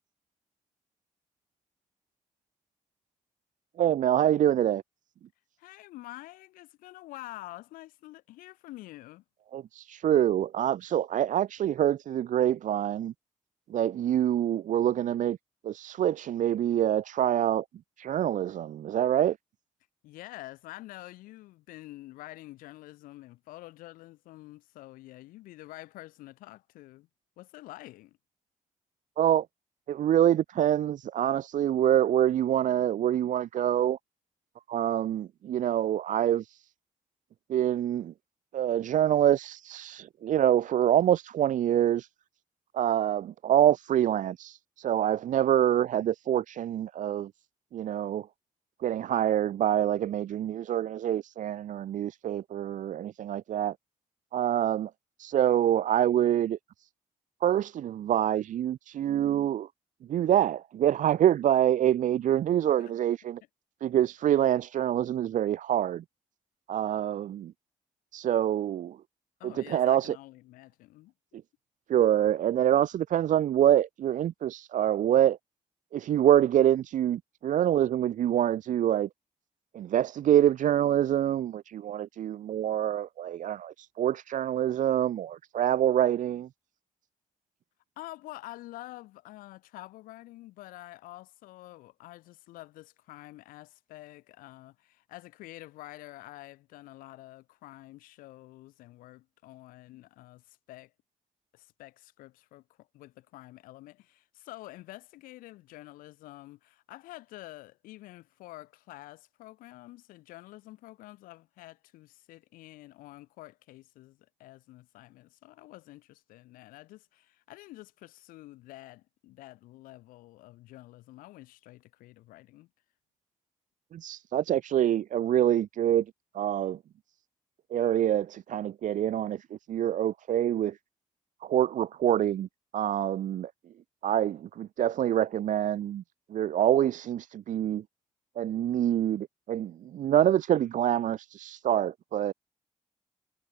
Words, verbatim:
Hey Mel, how you doing today? Hey, Mike, it's been a while. It's nice to li- hear from you. It's true. Um, so I actually heard through the grapevine that you were looking to make a switch and maybe uh, try out journalism. Is that right? Yes, I know you've been writing journalism and photojournalism, so yeah, you'd be the right person to talk to. What's it like? Well, it really depends, honestly, where where you wanna where you wanna go. Um, you know, I've been a journalist, you know, for almost twenty years, uh, all freelance. So I've never had the fortune of, you know, getting hired by like a major news organization or a newspaper or anything like that. Um, so I would first advise you to do that. Get hired by a major news organization because freelance journalism is very hard. Um, so it Oh, yes, depends. I can Also, only imagine. sure. And then it also depends on what your interests are. What, if you were to get into journalism, would you want to do like investigative journalism? Would you want to do more like, I don't know, like sports journalism or travel writing? Uh, well, I love uh, travel writing, but I also I just love this crime aspect. Uh, as a creative writer, I've done a lot of crime shows and worked on uh, spec spec scripts for cr- with the crime element. So investigative journalism, I've had to even for class programs and journalism programs, I've had to sit in on court cases as an assignment. So I was interested in that. I just I didn't just pursue that that level of journalism. I went straight to creative writing. That's that's actually a really good uh area to kind of get in on if if you're okay with court reporting. Um, I would definitely recommend. There always seems to be a need, and none of it's going to be glamorous to start, but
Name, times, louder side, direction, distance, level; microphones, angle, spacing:
voice 1, 3.8-4.8 9.5-13.1 13.7-15.4 15.6-17.6 18.0-19.4 29.2-29.5 29.9-34.0 34.7-36.6 37.5-38.1 38.5-42.1 42.7-47.3 47.7-48.3 48.8-53.8 54.3-54.9 55.2-56.6 57.4-59.7 60.1-63.4 63.8-66.0 66.7-67.5 68.1-69.0 69.4-70.2 71.3-71.4 71.9-75.4 75.9-79.1 79.7-86.5 123.9-126.1 126.3-126.8 127.7-130.8 131.4-132.5 132.7-133.5 134.0-136.0 136.3-137.8 138.4-142.3, right 11 dB, 65° right, 0.5 m, -26 dB
voice 2, 5.6-9.2 20.0-27.1 27.4-28.2 62.8-62.9 69.4-71.1 88.0-100.9 101.5-122.7, left 17 dB, 90° left, 1.7 m, -48 dB
supercardioid pair, 45°, 14 cm